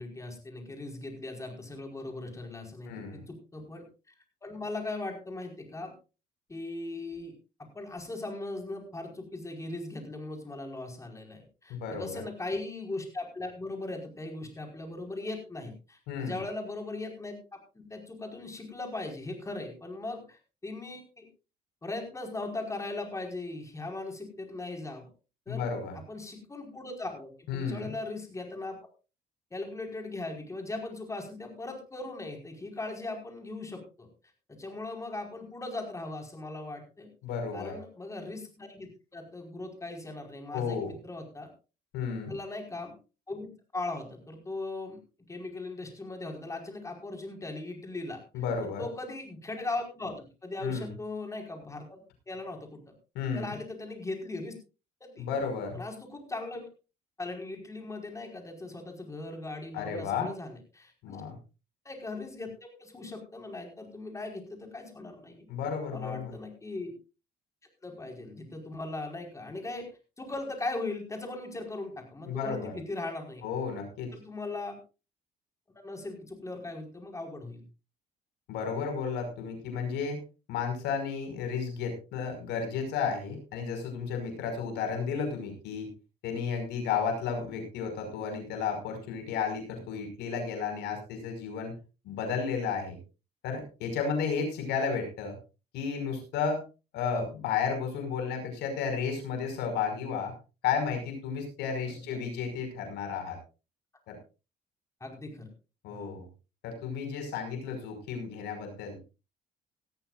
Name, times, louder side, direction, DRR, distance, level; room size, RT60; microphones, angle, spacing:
voice 1, 0.0-4.1 4.4-5.9 6.5-7.3 7.7-21.3 21.8-25.1 25.5-25.6 26.1-28.8 29.5-34.1 34.6-37.1 37.5-41.5 42.3-43.0 43.3-45.0 45.3-48.4 48.8-52.0 52.3-52.9 53.3-54.5 55.0-55.3 55.7-56.7 57.2-61.2 61.8-65.4 65.9-66.9 67.8-69.9 70.2-73.4 74.1-74.8 75.7-77.6 85.0-85.1 87.3-87.4 97.1-97.2 101.9-102.2 105.0-105.5 105.9-106.2, left 2 dB, 20° left, 3 dB, 5.0 m, -39 dB
voice 2, 2.9-3.2 11.7-12.2 16.1-16.4 25.5-26.0 27.5-27.9 37.2-37.7 40.5-40.9 41.9-42.3 48.3-48.8 50.6-50.9 53.1-53.6 55.2-55.8 59.7-60.3 61.0-61.4 65.5-66.3 72.3-72.7 73.4-74.1 78.5-80.2 80.5-85.9 86.2-91.7 92.0-93.0 93.4-95.4 95.7-96.6 96.9-100.3 100.6-103.4 104.1-104.2 105.8-106.3 106.6-109.0, left 6 dB, 85° left, 5 dB, 5.6 m, -33 dB
19.0 x 13.5 x 2.5 m, 0.32 s
cardioid pair, 110°, 17 cm